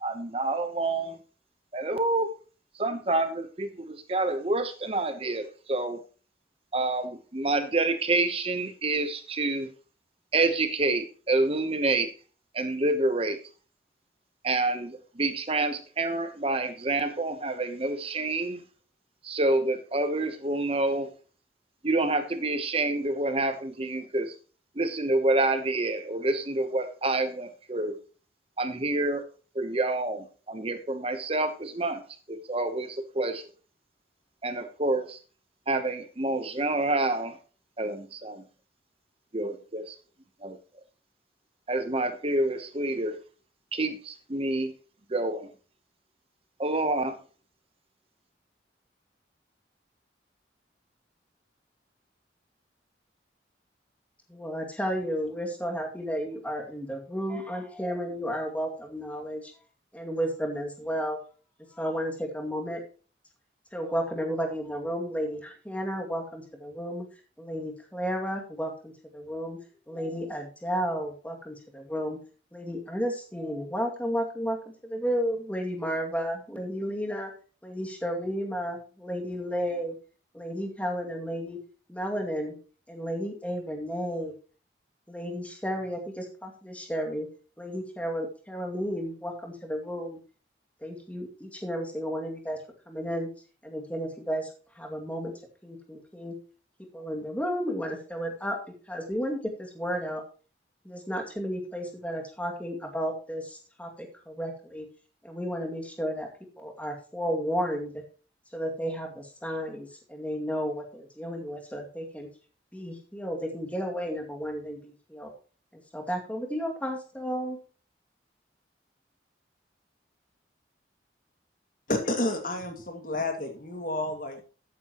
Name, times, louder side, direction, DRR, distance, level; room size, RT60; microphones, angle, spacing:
voice 1, 0.0-1.2 1.7-2.3 2.7-6.0 6.7-9.7 10.3-12.1 12.5-13.4 14.4-18.6 19.2-21.1 21.8-24.3 24.8-28.0 28.6-29.2 29.5-32.0 32.3-33.4 34.4-35.2 35.7-37.4 37.8-38.4 39.3-39.9 40.4-40.6 41.7-43.2 43.7-44.7 45.1-45.5 46.6-47.2, right 2 dB, 30° right, 9 dB, 0.9 m, -28 dB
voice 2, 54.3-59.5 59.9-61.2 61.8-62.8 63.7-67.1 67.4-69.6 69.9-72.2 72.5-74.6 74.8-77.3 77.6-79.9 80.3-81.6 81.9-82.5 82.9-84.3 85.1-87.3 87.6-90.2 90.8-92.6 92.9-93.3 93.6-94.5 94.8-95.3 95.6-96.3 96.9-98.6 98.9-99.4 99.7-100.2 100.9-104.9 105.2-106.3 106.6-108.0 108.5-112.3 112.7-115.3 115.9-117.6, equal, 10° left, 2 dB, 2.3 m, -32 dB
voice 3, 121.9-124.4, left 1 dB, 50° left, 5 dB, 2.2 m, -30 dB
13.5 x 9.6 x 3.0 m, 0.37 s
head